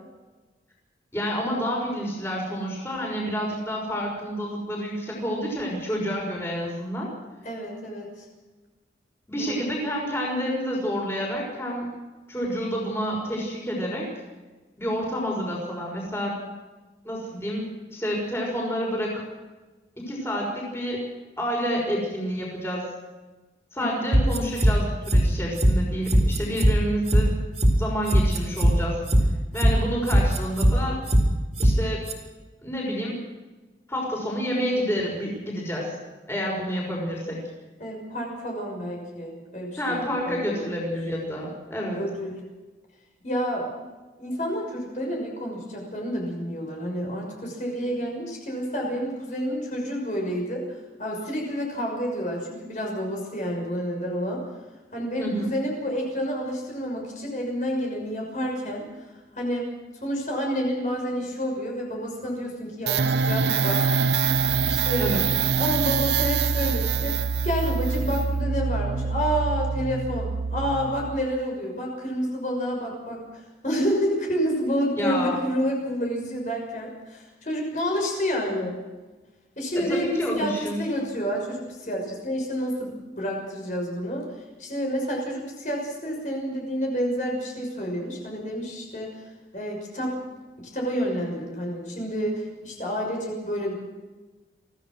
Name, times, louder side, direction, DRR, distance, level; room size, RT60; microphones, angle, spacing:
voice 1, 1.1-7.1 9.3-11.9 12.3-14.1 14.8-16.4 17.0-19.2 20.1-21.0 21.4-22.9 23.7-27.4 27.8-29.0 29.5-31.0 31.6-32.0 32.6-33.2 33.9-36.0 36.3-37.4 39.8-42.0 55.2-55.5 65.0-65.3 75.0-75.4 79.7-80.9, equal, 15° left, -2 dB, 6.2 m, -29 dB
voice 2, 7.4-8.3 9.4-9.7 23.8-24.0 37.8-40.7 41.9-42.3 43.2-43.7 44.2-50.6 51.0-54.4 54.9-58.8 59.3-59.7 59.9-64.0 64.7-65.1 65.5-78.8 79.6-80.1 80.4-84.2 84.6-89.2 89.5-90.2 90.6-93.7, equal, 45° left, -1 dB, 6.4 m, -29 dB
sound 1, 24.1-24.7 25.1-25.2 25.6-25.7 26.1-26.7 27.1-27.2 27.6-27.7 28.1-28.7 29.1-29.2 29.6-29.7 30.1-30.7 31.1-31.2 31.6-31.7 32.1-32.2, equal, 35° right, 3.8 m, -19 dB
sound 2, 62.9-71.3, right 6 dB, 70° right, 0.7 m, -25 dB
26.0 x 16.5 x 6.3 m, 1.2 s
head